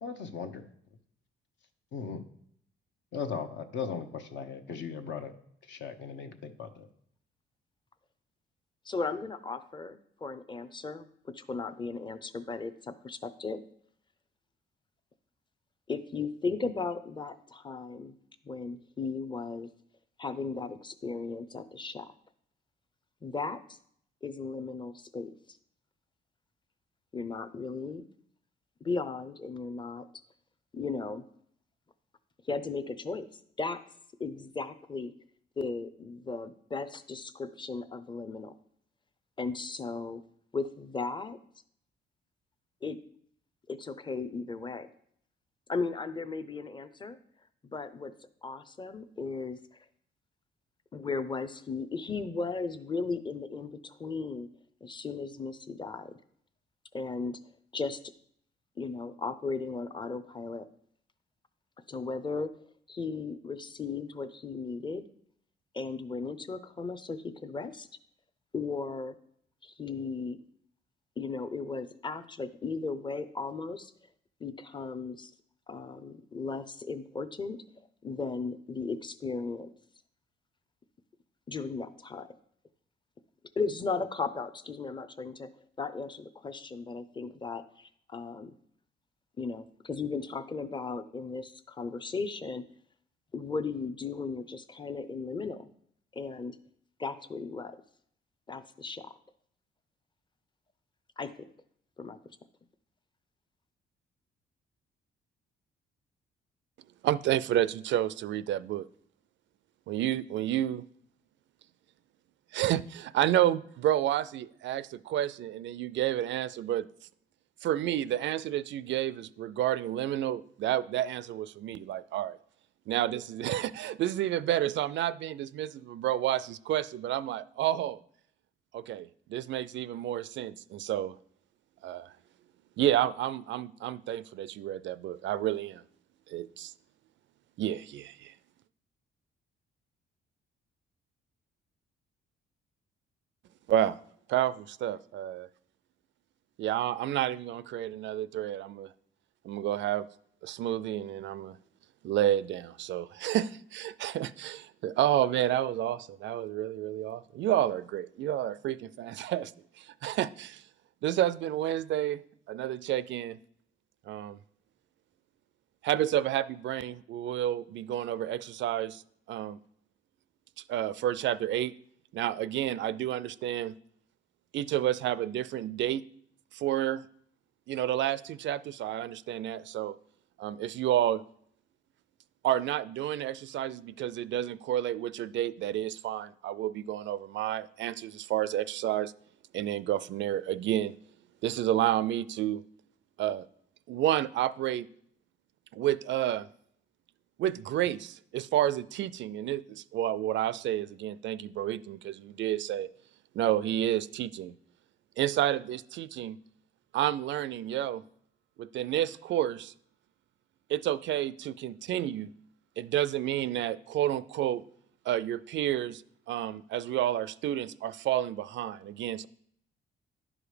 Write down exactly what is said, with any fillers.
I just wonder. Hmm. That's all. That's the only question I had because you had brought it to Shaq and it made me think about that. So what I'm going to offer for an answer, which will not be an answer, but it's a perspective. If you think about that time when he was having that experience at the Shack, that is liminal space. You're not really beyond, and you're not, you know, he had to make a choice. That's exactly the the best description of liminal. And so with that, it it's okay either way. I mean, um, there may be an answer, but what's awesome is where was he? He was really in the in-between as soon as Missy died and just, you know, operating on autopilot. So whether he received what he needed and went into a coma so he could rest, or he, you know, it was after, like either way almost becomes um, less important than the experience during that time. It's not a cop-out, excuse me, I'm not trying to not answer the question, but I think that, um, you know, because we've been talking about in this conversation, what do you do when you're just kind of in liminal? And that's where he was. That's the Shack, I think, from my perspective. I'm thankful that you chose to read that book. When you, when you, I know Bro Wasi asked a question and then you gave an answer, but for me, the answer that you gave is regarding liminal. That that answer was for me. Like, all right, now this is this is even better. So I'm not being dismissive of Bro Wasi's question, but I'm like, oh, okay, this makes even more sense. And so, uh, yeah, I'm I'm I'm I'm thankful that you read that book. I really am. It's yeah, yeah, yeah. Wow, powerful stuff. Uh, yeah, I- I'm not even gonna create another thread. I'm gonna I'm gonna go have a smoothie and then I'm gonna lay it down. So, oh man, that was awesome. That was really really awesome. You all are great. You all are freaking fantastic. This has been Wednesday. Another check-in. Um, Habits of a Happy Brain. We will be going over exercise um, uh, for chapter eight. Now, again, I do understand each of us have a different date for, you know, the last two chapters, so I understand that. So um, if you all are not doing the exercises because it doesn't correlate with your date, that is fine. I will be going over my answers as far as the exercise and then go from there. Again, this is allowing me to, uh, one, operate with uh, with grace as far as the teaching. And it is, well, what I'll say is, again, thank you, Bro Ethan, because you did say, no, he is teaching. Inside of this teaching, I'm learning, yo, within this course, it's okay to continue. It doesn't mean that, quote unquote, uh, your peers, um, as we all are students, are falling behind. Again,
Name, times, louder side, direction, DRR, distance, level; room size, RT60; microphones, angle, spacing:
voice 1, 0.0-0.7 1.9-2.2 3.1-5.3 5.7-6.9, left 6 dB, 65° left, 7 dB, 1.0 m, -38 dB
voice 2, 8.9-11.1 11.3-12.7 13.0-13.6 15.9-18.1 18.5-19.7 20.2-22.1 23.2-23.6 24.2-25.3 27.1-28.0 28.8-30.1 30.7-31.2 32.5-33.3 33.6-33.8 34.2-35.1 35.6-38.5 39.4-40.2 40.5-41.4 42.8-43.0 43.7-44.9 45.7-47.2 47.7-48.1 48.4-49.6 50.9-54.5 54.8-56.1 56.9-57.4 57.7-58.0 58.8-60.7 61.9-62.5 62.9-65.0 65.7-67.9 68.5-69.1 69.6-70.4 71.2-73.9 74.4-75.3 75.7-77.6 78.0-79.7 81.5-82.3 83.6-85.5 85.8-88.5 89.4-92.6 93.3-95.7 96.1-96.6 97.0-97.8 98.5-99.1 101.2-101.3 102.0-102.2, left 4 dB, 25° left, 12 dB, 0.7 m, -36 dB
voice 3, 107.0-108.9 109.9-110.8 112.5-116.9 117.6-122.4 122.9-128.0 128.7-131.1 131.8-132.1 132.8-135.8 136.3-136.7 137.6-138.3 143.7-144.0 144.3-145.5 146.6-148.9 149.4-150.1 150.4-151.6 152.0-159.5 159.8-160.6 161.0-163.4 164.1-164.4 165.8-169.0 169.3-169.6 170.7-171.7 172.1-173.7 174.5-176.0 176.5-177.1 177.7-180.0 180.4-181.2 182.4-189.1 189.5-190.9 191.4-192.6 193.2-193.5 193.9-194.9 195.7-196.5 197.4-202.9 203.3-204.5 205.2-206.4 206.9-208.0 208.6-209.7 210.7-212.3 212.8-214.6 215.1-216.0 216.3-219.3, right 12 dB, 70° right, 17 dB, 0.4 m, -30 dB
11.0 x 4.9 x 5.0 m, 0.66 s
cardioid pair, 90°, 20 cm